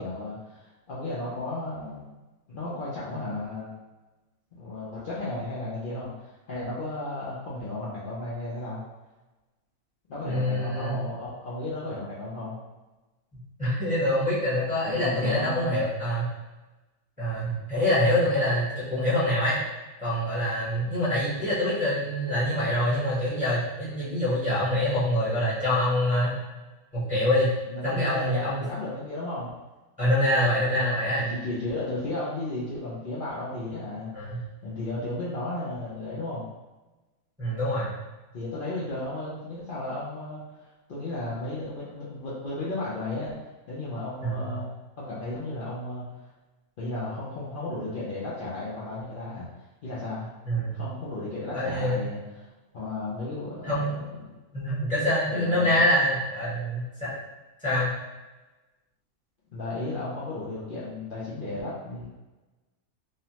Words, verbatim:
kiểu ờ, ông nghĩ là nó có nó có coi trọng hả vật chất hay là hay là này kia không, hay là nó có không hiểu hoàn cảnh của ông này hay là sao, nó có hiểu hoàn cảnh của ông không, Ừm, ông, ông, ông nghĩ nó có hiểu hoàn cảnh của ông không? Chứ tôi không biết là nó có, ý là Kiểu tôi nghĩ là nó muốn hiểu. nó À, rồi hiểu là hiểu, tôi nghĩ là cũng hiểu phần nào ấy. Còn gọi là, nhưng mà tại vì ý là tôi biết là, là như vậy rồi, nhưng mà kiểu giờ ví, ví dụ bây giờ ông nghĩ một người gọi là cho ông ờ, một triệu đi, là xong cái ông giờ ông bị áp lực này kia đúng không? ở nôm na là vậy, nôm na là vậy á. Chỉ chỉ chỉ là từ phía ông chứ gì, chứ còn phía bạn ông thì hả, Ừ. thì thì ông biết nó là ấy đúng không? Ừ, đúng rồi. Thì tôi thấy bình thường ông ơi, miễn sao là ông ờ, tôi nghĩ là mấy đứa- mấy- với, với mấy đứa bạn kiểu này á, nếu như mà ông Ừ. ờ, ông cảm thấy giống như là ông ờ, kiểu như là không không không có đủ điều kiện để đáp trả lại bao nhiêu người ta hả, ý là sao, Ừ. không không đủ điều kiện để đáp trả Ê, lại ờ, mấy cái không. ờ, Ừ. Cái sao ý là nôm na là ờ, sao, sao? là ý là ông không có đủ điều kiện tài chính để đáp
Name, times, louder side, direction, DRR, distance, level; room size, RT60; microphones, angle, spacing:
voice 1, 0.0-2.1 2.5-3.7 4.6-8.8 10.1-12.6 14.8-15.8 27.7-29.5 30.7-31.0 31.3-34.1 34.6-36.5 38.3-43.3 43.7-44.7 45.0-46.0 46.8-49.5 49.8-54.4 55.3-55.8 59.5-62.1, left 2 dB, 75° left, -8 dB, 0.4 m, -34 dB
voice 2, 10.2-11.0 13.6-16.3 17.2-19.6 20.0-26.4 26.9-27.5 27.8-28.6 30.0-31.3 34.1-34.4 37.4-37.9 44.2-44.4 50.4-50.7 51.5-52.0 53.6-54.0 54.5-57.1 57.6-57.9, left 1 dB, 5° right, -11 dB, 0.7 m, -25 dB
2.9 x 2.0 x 2.8 m, 1.1 s
omnidirectional pair, 1.5 m